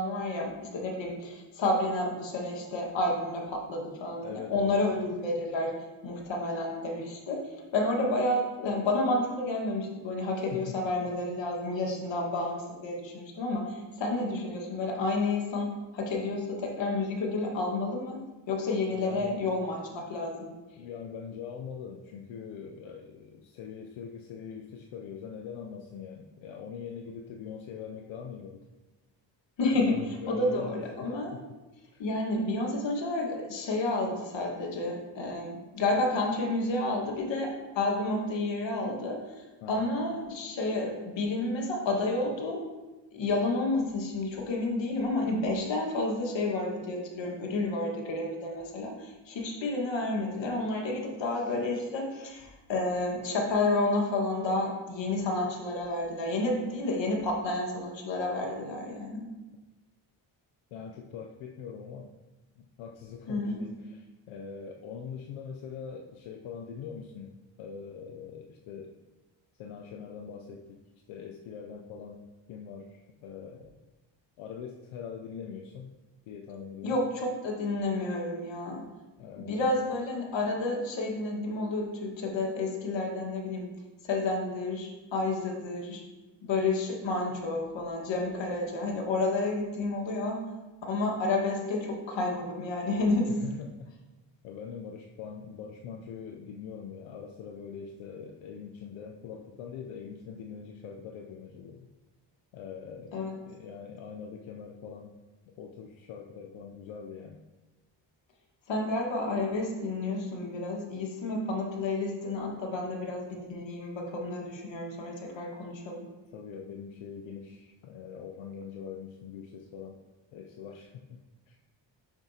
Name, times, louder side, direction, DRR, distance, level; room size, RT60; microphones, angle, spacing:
voice 1, 0.0-5.7 6.0-18.2 18.5-20.5 29.6-30.0 30.3-31.4 32.0-42.6 43.1-59.3 63.3-63.6 76.8-78.8 79.4-83.7 84.0-86.0 86.4-90.4 90.9-93.4 103.1-103.3 108.7-116.1, left 2 dB, 65° left, -1 dB, 1.7 m, -30 dB
voice 2, 4.2-4.9 10.3-10.8 12.4-12.5 18.9-19.4 20.7-28.7 29.8-31.1 31.9-32.0 39.6-39.9 60.7-62.1 62.6-68.9 69.6-70.8 71.1-73.7 74.4-75.9 76.3-77.0 79.2-79.7 93.4-93.9 94.4-101.9 102.5-103.2 103.5-105.1 105.5-107.4 116.3-120.0 120.3-121.2 121.5-121.6, left 6 dB, 90° left, 3 dB, 0.6 m, -43 dB
7.0 x 5.9 x 2.8 m, 1.1 s
cardioid pair, 65°, 47 cm